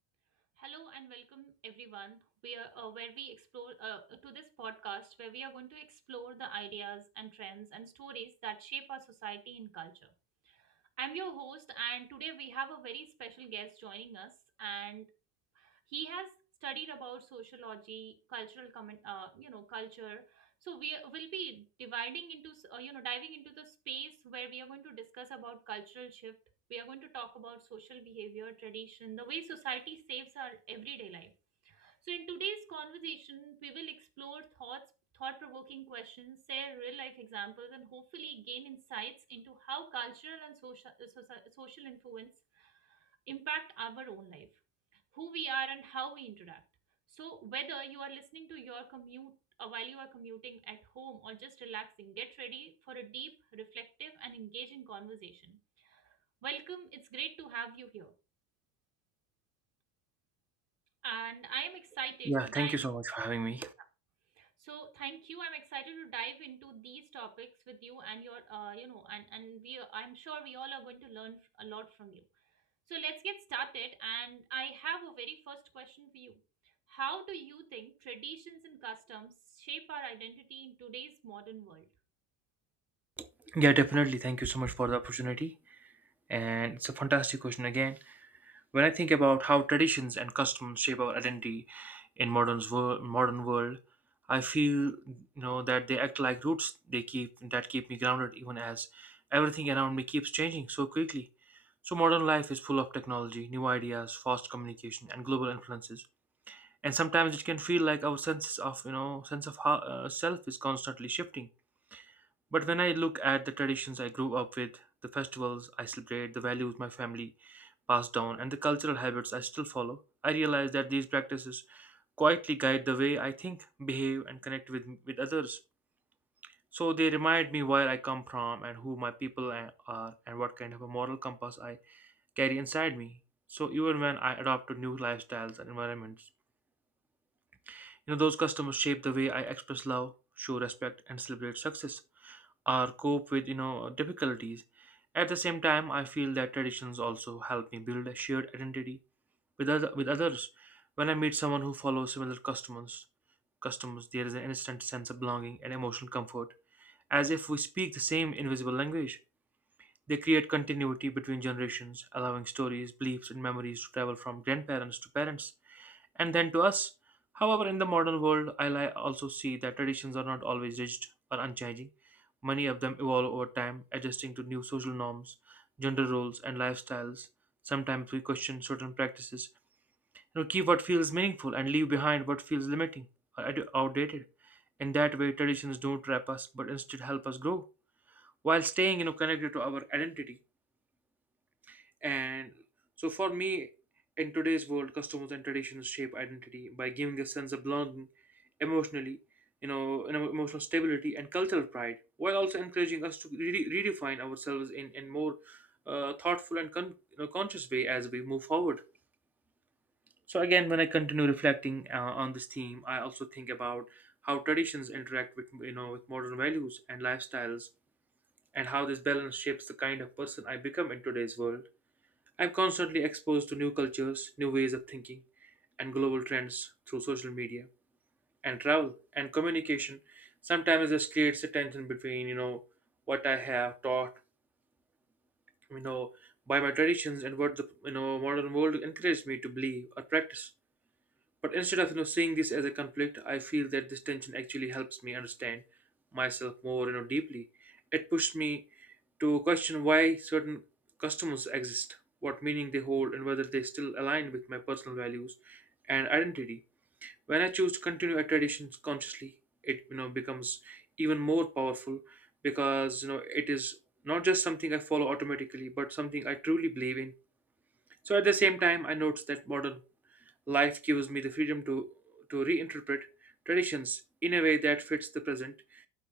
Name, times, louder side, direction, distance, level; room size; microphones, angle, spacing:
voice 1, 0.6-10.1 10.5-10.7 11.0-14.3 14.6-15.1 15.6-16.3 16.6-26.3 26.7-31.3 31.6-34.8 35.1-42.3 42.6-42.7 43.3-44.5 45.1-46.6 47.1-49.3 49.6-55.6 55.8-56.0 56.4-58.1 61.0-62.9 64.4-72.2 72.9-76.3 76.9-81.8 84.6-84.7, right 8 dB, 40° right, 1.7 m, -43 dB
voice 2, 62.3-63.7 83.2-85.5 86.3-93.8 94.3-101.3 101.8-106.0 106.5-111.5 111.9-112.1 112.5-114.8 115.1-125.6 126.7-132.1 132.4-133.2 133.5-136.2 137.7-140.1 140.4-149.0 149.6-153.0 153.6-156.5 156.8-159.2 160.1-166.9 167.3-171.0 171.3-171.9 172.4-177.3 177.6-179.5 180.3-183.1 183.3-187.6 188.4-190.4 191.7-192.5 193.0-193.7 194.2-198.1 198.6-199.2 199.6-208.8 210.3-217.7 218.5-221.6 222.4-225.2 225.8-227.7 228.4-232.6 233.1-234.1 235.7-236.1 236.5-240.5 241.4-245.6 246.1-248.9 249.2-250.6 251.0-255.6 255.9-256.6 257.0-259.3 259.6-263.8 264.0-267.1 268.1-269.8 270.5-271.9 272.3-275.8, right 3 dB, 5° right, 0.4 m, -32 dB
11.5 x 4.8 x 4.0 m
cardioid pair, 150°, 37 cm